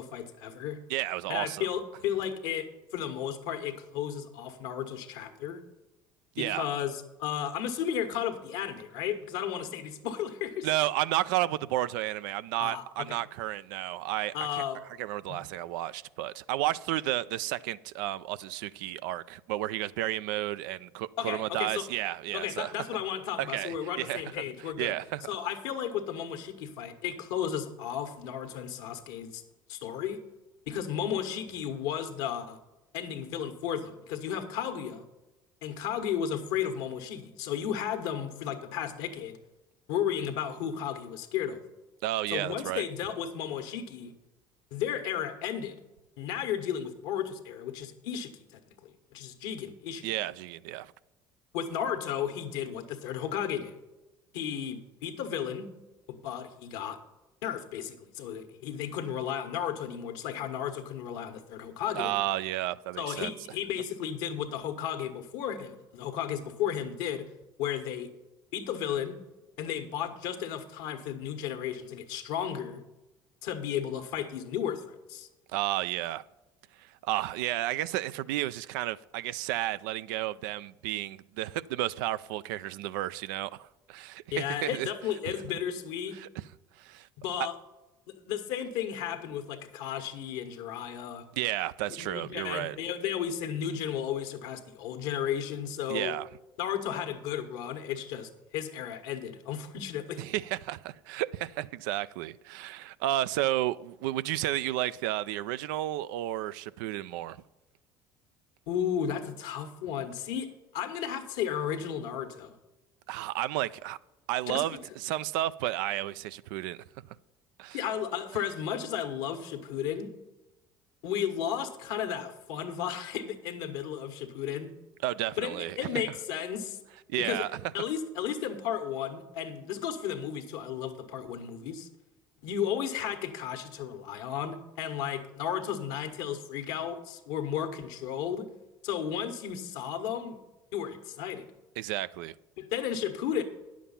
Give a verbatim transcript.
fights ever. Yeah, it was and awesome. I feel feel like it, for the most part, it closes off Naruto's chapter. Yeah. Because uh, I'm assuming you're caught up with the anime, right? Because I don't want to say any spoilers. No, I'm not caught up with the Boruto anime. I'm not. Uh, okay. I'm not current. No, I. I, can't, uh, I can't remember the last thing I watched, but I watched through the the second um, Otsutsuki arc, but where he goes Baryon mode and Ko okay, Kurama okay, dies. So, yeah, yeah. Okay, so that's what I want to talk okay, about. So we're on yeah. the same page. We're good. Yeah. So I feel like with the Momoshiki fight, it closes off Naruto and Sasuke's story because Momoshiki was the ending villain for them. Because you have Kaguya. And Kaguya was afraid of Momoshiki. So you had them for like the past decade worrying about who Kaguya was scared of. Oh, yeah, so that's right. Once they dealt with Momoshiki, their era ended. Now you're dealing with Boruto's era, which is Ishiki, technically. Which is Jigen. Ishiki. Yeah, Jigen, yeah. With Naruto, he did what the third Hokage did. He beat the villain, but he got nerfed, basically. So he, they couldn't rely on Naruto anymore, just like how Naruto couldn't rely on the third Hokage. Ah, uh, yeah, that makes so sense. So he, he basically did what the Hokage before him, the Hokages before him did, where they beat the villain, and they bought just enough time for the new generation to get stronger to be able to fight these newer threats. Ah, uh, yeah. Uh, yeah, I guess that for me it was just kind of, I guess, sad letting go of them being the, the most powerful characters in the verse, you know? Yeah, it definitely is bittersweet. But the same thing happened with like Kakashi and Jiraiya. Yeah, that's true. You're and right. They, they always say the new gen will always surpass the old generation. So yeah. Naruto had a good run. It's just his era ended, unfortunately. Yeah, exactly. Uh, so would you say that you liked the, the original or Shippuden more? Ooh, that's a tough one. See, I'm going to have to say original Naruto. I'm like... I loved Just, some stuff, but I always say Shippuden. Yeah, I, I, for as much as I love Shippuden, we lost kind of that fun vibe in the middle of Shippuden. Oh, definitely. But it, it makes sense. Yeah. At least, at least in part one, and this goes for the movies too. I love the part one movies. You always had Kakashi to rely on, and like Naruto's Nine Tails freakouts were more controlled. So once you saw them, you were excited. Exactly. But then in Shippuden,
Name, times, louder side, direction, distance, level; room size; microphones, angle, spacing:
voice 1, 0.0-0.8 1.3-5.6 6.4-10.7 12.6-13.2 14.3-14.8 15.3-15.4 21.2-21.9 22.3-25.0 25.2-29.4 29.7-30.2 30.7-32.6 32.9-35.1 35.6-39.4 39.9-41.6 42.3-44.1 44.7-45.7 46.2-48.5 48.8-50.1 51.5-53.8 54.3-55.7 56.1-57.0 57.4-62.2 63.0-67.3 67.6-68.1 68.5-69.2 69.6-72.8 73.4-75.3 84.3-86.2 87.2-87.5 88.3-91.2 92.0-96.1 96.6-100.2 108.7-112.5 114.5-114.8 117.7-120.1 121.0-124.7 125.4-126.8 127.2-127.4 127.7-131.9 132.4-138.5 138.8-140.4 140.7-141.4 142.6-143.4, left 9 dB, 75° left, 1.3 m, -34 dB
voice 2, 0.9-1.7 6.4-6.7 10.6-14.6 15.0-22.7 23.4-24.2 24.8-25.2 42.0-42.8 50.0-50.9 62.0-63.3 75.5-76.2 76.8-84.9 86.2-86.3 86.8-87.1 87.4-87.5 91.3-92.8 95.9-96.3 100.2-107.4 113.1-114.0 114.3-116.8 117.6-117.8 125.0-125.8 127.1-127.6 141.8-142.3, right 15 dB, 75° right, 0.4 m, -32 dB
10.0 x 7.2 x 5.7 m
hypercardioid pair, 70°, 11 cm